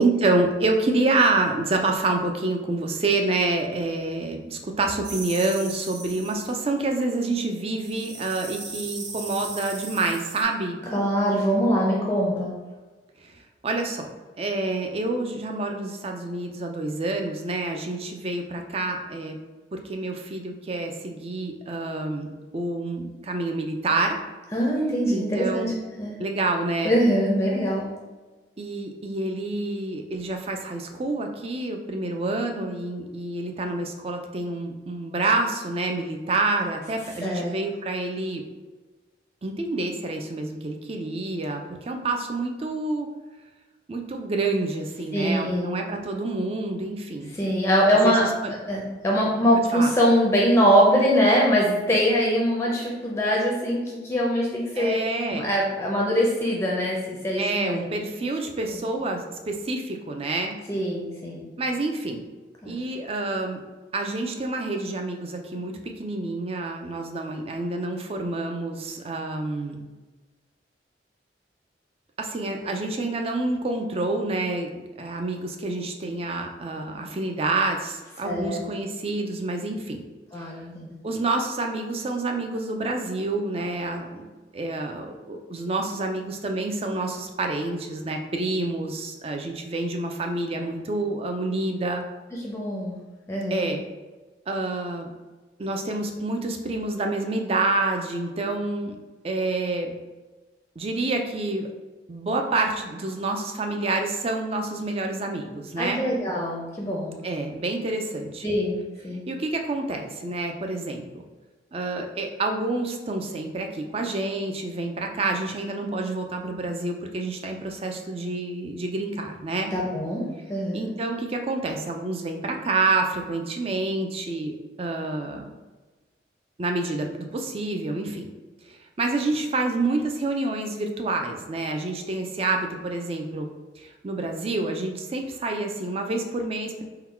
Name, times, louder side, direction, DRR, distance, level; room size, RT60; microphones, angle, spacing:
voice 1, 0.0-10.8 13.2-13.3 13.6-14.1 14.4-19.4 19.7-24.2 25.1-25.7 26.2-27.0 28.6-38.4 39.4-43.1 43.9-47.3 47.9-48.5 49.7-49.9 54.8-55.4 57.3-60.6 61.6-62.2 62.6-63.6 63.9-69.8 72.2-80.0 80.3-80.5 81.0-84.2 84.5-92.0 93.5-93.8 94.5-95.1 95.6-99.0 99.2-99.9 100.8-101.7 102.1-106.1 107.2-108.5 109.3-111.1 111.7-119.7 120.7-125.4 126.6-128.3 128.7-133.5 133.8-136.8, right 2 dB, 35° right, 3 dB, 0.4 m, -28 dB
sound 1, 5.0-6.5 7.8-10.4, right 3 dB, 85° right, 0.9 m, -37 dB
voice 2, 10.9-12.5 24.5-25.7 26.0-26.2 26.8-27.9 37.2-37.5 45.1-45.7 47.3-48.3 48.7-55.0 55.3-58.0 60.7-61.5 62.6-62.8 78.2-78.6 80.3-81.0 92.4-93.0 93.3-93.7 105.8-107.2 108.4-108.8 109.0-109.2 119.7-120.9, equal, 15° left, -3 dB, 0.5 m, -23 dB
3.8 x 2.2 x 4.4 m, 1.2 s
head